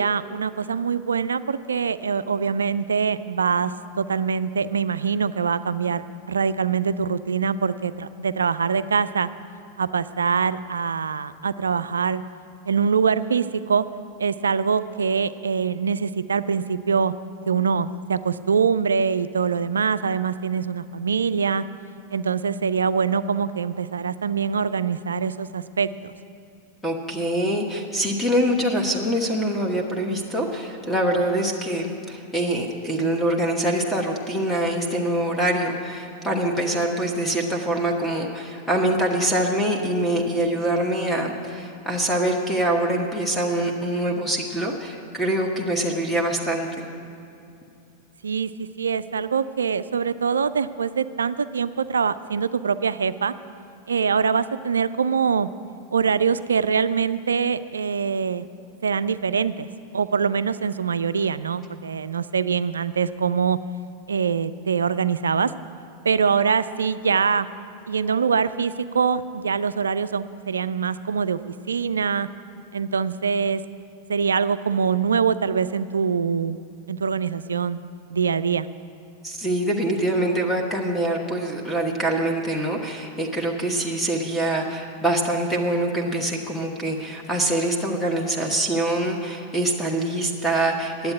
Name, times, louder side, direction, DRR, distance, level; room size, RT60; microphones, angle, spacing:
voice 1, 0.0-3.7 4.0-9.3 9.8-12.2 12.7-13.9 14.2-17.1 17.5-21.6 22.1-26.1 48.2-53.3 53.9-55.5 55.9-58.5 58.8-59.7 59.9-63.6 64.1-65.5 66.0-67.5 67.9-71.4 71.7-72.3 72.7-73.6 74.1-76.6 76.9-77.8 78.1-78.7, right 6 dB, 70° right, 15 dB, 0.3 m, -23 dB
voice 2, 26.8-46.9 79.2-91.1, right 1 dB, 5° left, 1 dB, 1.2 m, -24 dB
10.5 x 8.1 x 9.5 m, 2.6 s
figure-of-eight pair, 90°, 0 cm